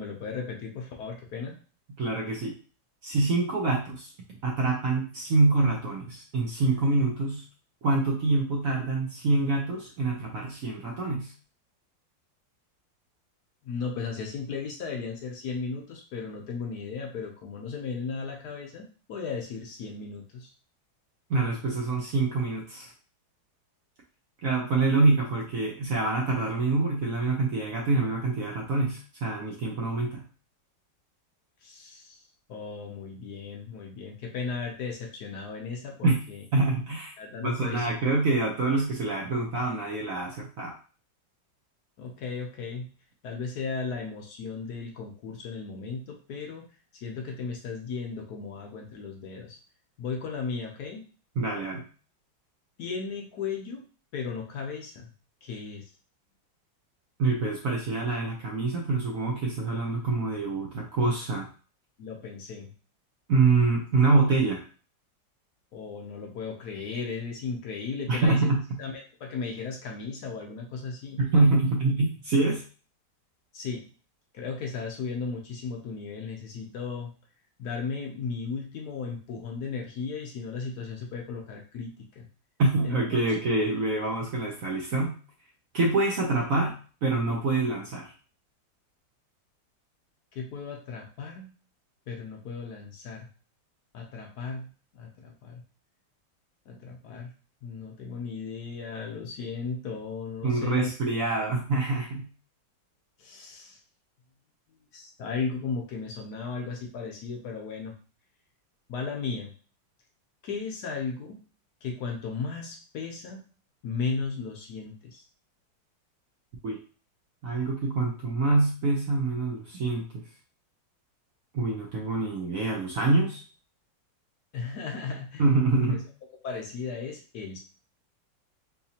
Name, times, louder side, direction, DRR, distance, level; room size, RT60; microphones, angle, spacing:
voice 1, 0.0-1.6 13.6-20.5 31.6-32.2 32.5-36.4 37.2-37.9 42.0-42.9 43.2-46.7 47.0-49.6 50.0-51.1 52.8-53.9 54.1-55.1 55.4-55.9 62.0-62.7 65.7-68.5 68.8-71.2 73.5-73.9 74.3-77.1 77.6-82.2 82.8-83.2 90.3-91.5 92.1-93.3 93.9-94.7 94.9-95.6 96.7-97.3 97.6-100.9 103.2-103.8 104.9-107.9 108.9-109.5 110.4-111.4 111.8-113.4 113.8-115.2 124.5-125.4 126.4-127.6, left 5 dB, 65° left, 1 dB, 1.1 m, -35 dB
voice 2, 2.0-2.6 3.0-4.1 4.4-7.4 7.8-11.3 21.3-22.9 24.4-30.2 36.0-36.1 36.5-37.1 37.4-40.7 51.4-51.8 57.2-61.5 63.3-64.6 68.1-68.6 71.2-72.6 82.6-85.1 85.7-88.0 100.4-102.3 116.6-116.8 117.4-120.2 121.5-123.4 125.4-126.0, right 3 dB, 65° right, -1 dB, 0.9 m, -25 dB
3.9 x 2.7 x 2.8 m, 0.37 s
omnidirectional pair, 2.0 m